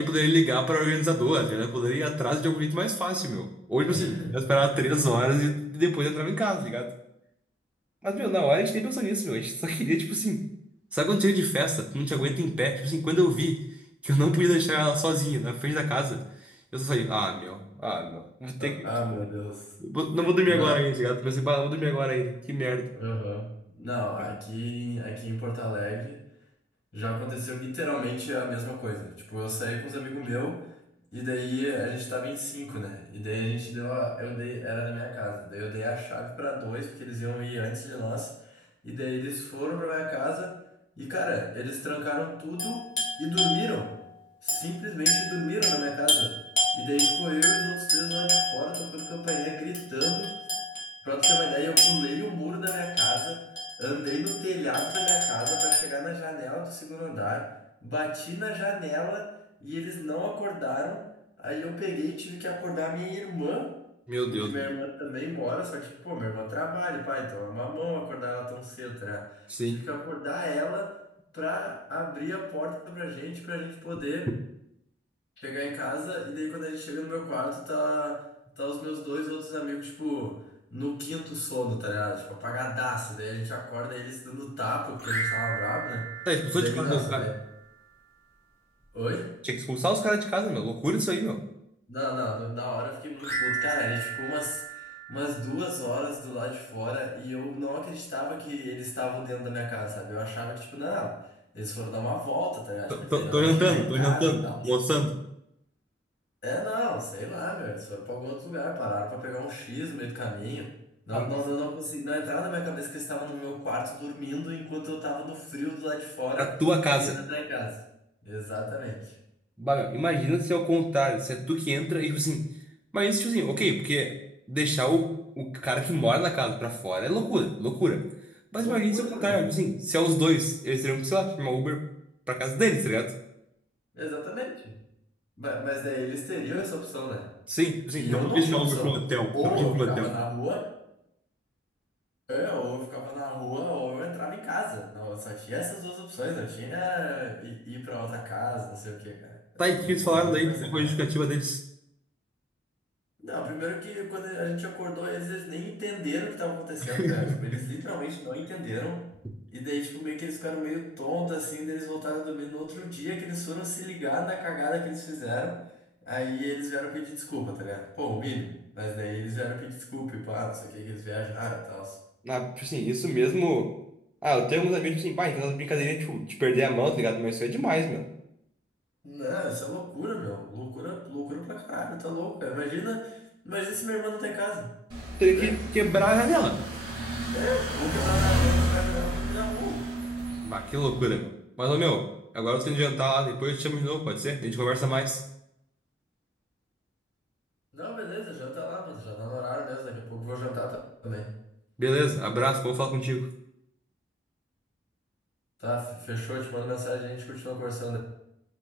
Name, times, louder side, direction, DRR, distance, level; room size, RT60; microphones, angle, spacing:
voice 1, 0.0-6.9 8.0-10.4 10.9-13.6 14.0-16.2 16.7-18.8 19.8-22.9 64.1-64.6 69.5-69.8 86.3-87.3 89.4-91.4 102.9-105.2 111.1-111.3 116.4-117.2 119.6-122.5 122.9-124.2 124.5-128.0 128.5-131.9 132.3-133.1 137.5-140.1 149.6-151.6 156.8-157.4 172.3-173.7 174.2-178.0 185.2-186.6 190.4-191.3 191.6-192.1 192.3-195.2 201.8-203.3, equal, 5° right, 2 dB, 0.4 m, -26 dB
voice 2, 3.9-4.4 18.6-19.6 20.4-20.7 22.9-23.5 23.8-26.2 26.9-30.7 31.1-40.6 41.0-42.9 43.2-43.9 44.4-46.4 46.7-50.4 51.0-53.4 53.8-57.5 57.8-59.3 59.6-61.0 61.4-63.7 64.3-71.0 71.3-74.3 75.4-78.2 78.6-80.4 80.7-86.1 86.5-87.3 88.9-89.4 91.9-101.2 101.5-104.6 106.4-110.7 111.1-116.5 117.0-117.8 118.2-119.1 128.6-129.4 133.9-134.7 135.4-137.3 138.0-138.9 139.3-140.7 142.3-150.9 153.2-159.1 159.5-165.7 166.0-172.0 179.0-184.7 185.3-185.5 187.3-189.8 197.7-200.8 201.0-201.3 205.6-208.0, left 1 dB, 65° left, -1 dB, 1.7 m, -33 dB
sound 1, 42.6-44.0 44.5-44.7 45.1-50.9 51.2-54.4 54.7-55.8, equal, 40° left, 1.1 m, -27 dB
sound 2, 84.9-87.4 93.2-95.8, right 5 dB, 15° left, 0.8 m, -34 dB
sound 3, 184.9-191.1, equal, 25° right, 1.1 m, -30 dB
6.8 x 3.1 x 2.3 m, 0.78 s
head